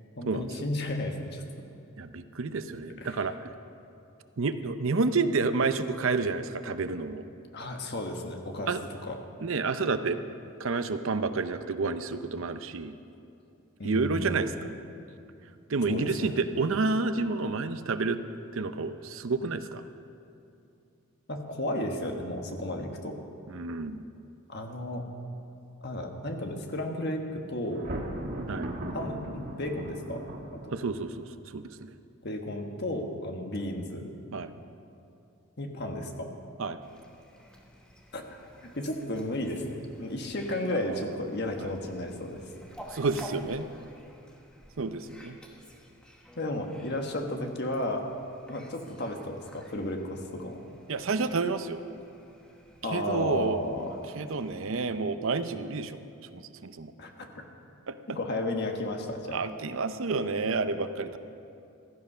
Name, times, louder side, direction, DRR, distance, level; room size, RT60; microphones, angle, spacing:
voice 1, 0.2-1.4 3.0-3.2 7.5-8.7 9.0-9.2 13.8-14.5 15.9-16.4 21.3-23.1 24.5-25.0 25.8-27.8 28.9-30.3 30.6-30.7 32.2-34.1 35.6-36.3 38.1-38.2 38.8-42.4 46.4-48.0 48.5-50.6 52.8-53.9 57.0-57.4 58.1-59.4, left 1 dB, 50° left, 3 dB, 1.4 m, -33 dB
voice 2, 2.0-3.3 4.4-7.2 8.7-8.8 9.4-10.2 10.6-12.9 13.8-14.7 15.7-18.2 18.5-19.8 23.5-24.0 28.5-28.7 30.7-31.9 34.3-34.5 36.6-36.8 40.7-41.2 41.6-41.7 42.9-43.7 44.8-45.4 50.9-51.8 52.8-53.6 54.1-56.0 56.3-56.9 57.9-58.2 59.3-61.2, right 4 dB, 65° right, 10 dB, 0.6 m, -30 dB
Thunder, 27.7-31.0, right 1 dB, 45° right, 1.4 m, -37 dB
Fowl, 36.8-54.8, equal, 5° left, 1.1 m, -52 dB
15.5 x 13.0 x 5.6 m, 2.6 s
head